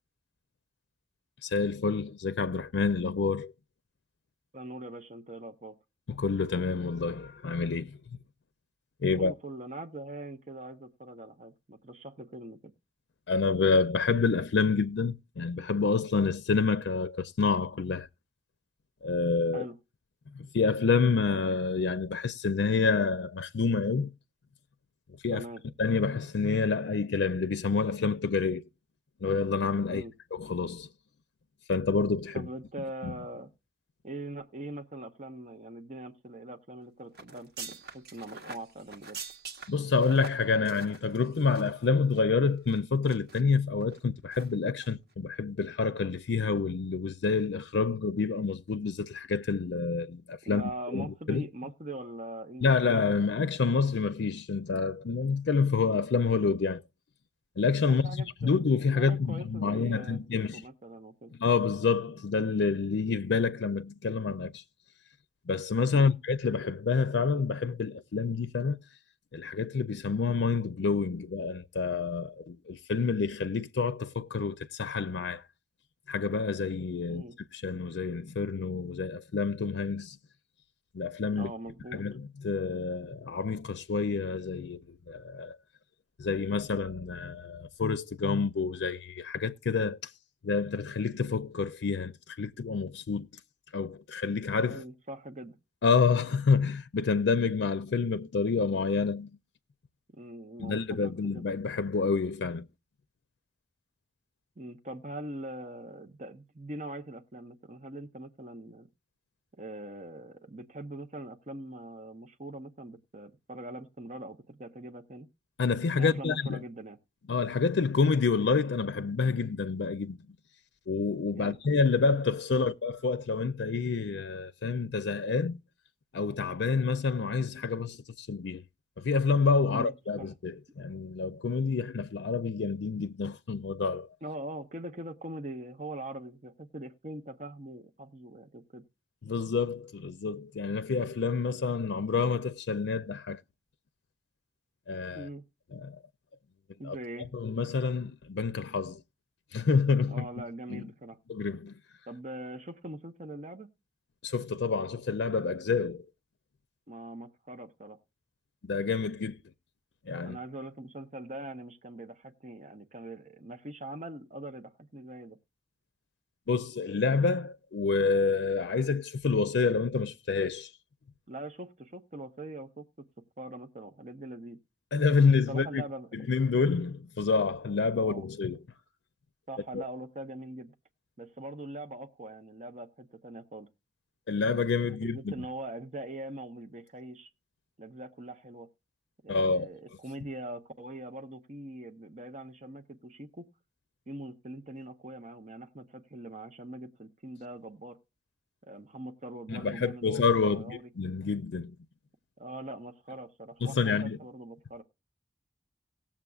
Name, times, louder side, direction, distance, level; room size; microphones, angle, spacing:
voice 1, 1.4-3.5 6.1-8.0 9.0-9.3 13.3-18.1 19.0-19.6 20.3-24.1 25.2-25.4 25.8-28.7 29.2-30.0 30.3-30.9 31.7-32.5 33.0-33.1 39.7-51.5 52.6-56.8 57.6-60.6 61.4-64.6 65.5-68.8 69.3-75.4 76.1-77.2 77.5-80.2 80.9-81.5 81.9-85.6 86.2-90.0 90.4-93.3 93.7-94.8 95.8-99.3 100.6-102.7 115.6-116.6 117.3-120.2 120.9-125.6 126.1-128.6 129.0-134.1 139.2-143.4 144.9-145.3 145.7-146.0 146.8-147.0 147.3-149.0 149.5-150.3 150.7-150.8 151.3-151.7 154.2-156.0 158.6-159.4 160.1-160.4 166.5-170.7 174.9-175.8 176.1-178.6 179.7-179.8 184.3-185.3 189.3-189.7 199.5-201.8 203.6-204.2, left 5 dB, 85° left, 0.5 m, -28 dB
voice 2, 4.5-5.8 9.2-12.7 19.5-19.8 25.3-25.6 29.9-30.1 32.3-33.5 34.0-39.2 50.5-52.8 57.8-58.6 58.9-61.3 65.9-66.1 77.1-77.4 81.4-82.0 94.7-95.6 100.1-101.5 104.6-108.9 109.6-115.3 116.0-117.0 121.3-121.6 122.5-122.7 129.7-130.3 134.2-138.8 145.1-145.4 146.8-147.3 150.1-151.2 152.1-153.7 156.9-158.0 160.2-165.4 171.3-173.1 173.4-174.6 175.5-176.1 178.0-178.3 179.5-180.7 181.2-183.7 184.9-187.3 187.8-188.7 189.2-193.5 194.1-198.0 198.6-200.9 202.4-204.8, right 1 dB, 40° right, 0.8 m, -42 dB
sound 1, 37.1-41.8 42.1-42.2 42.7-43.4 43.8-44.0 44.3-44.5 44.8-44.9, right 4 dB, 60° right, 1.4 m, -44 dB
18.5 x 7.3 x 2.4 m
head